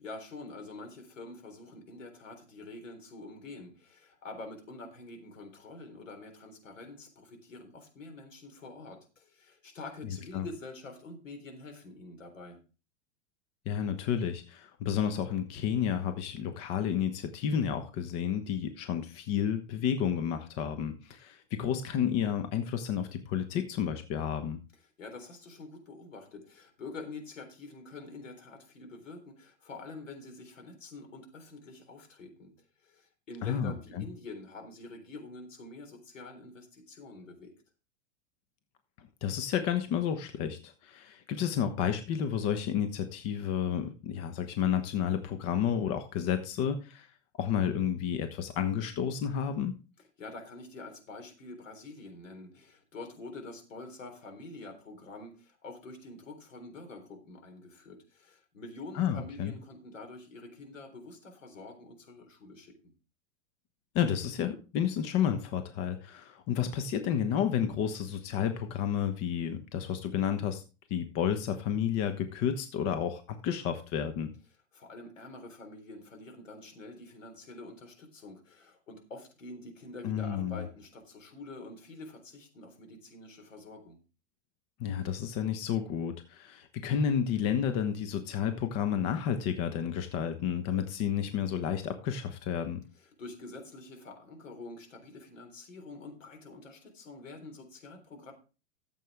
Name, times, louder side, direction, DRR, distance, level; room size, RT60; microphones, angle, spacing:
voice 1, 0.0-12.6 25.0-32.5 32.8-37.5 50.0-62.7 74.7-84.0 93.0-98.3, left 3 dB, 85° left, 5 dB, 3.8 m, -46 dB
voice 2, 10.1-10.5 13.6-24.6 33.4-34.1 39.2-47.1 47.4-49.7 58.9-59.5 63.9-70.6 70.9-74.3 80.0-80.7 84.8-92.8, left 8 dB, 40° left, 8 dB, 1.3 m, -31 dB
14.0 x 7.6 x 3.5 m, 0.33 s
hypercardioid pair, 115°, 37 cm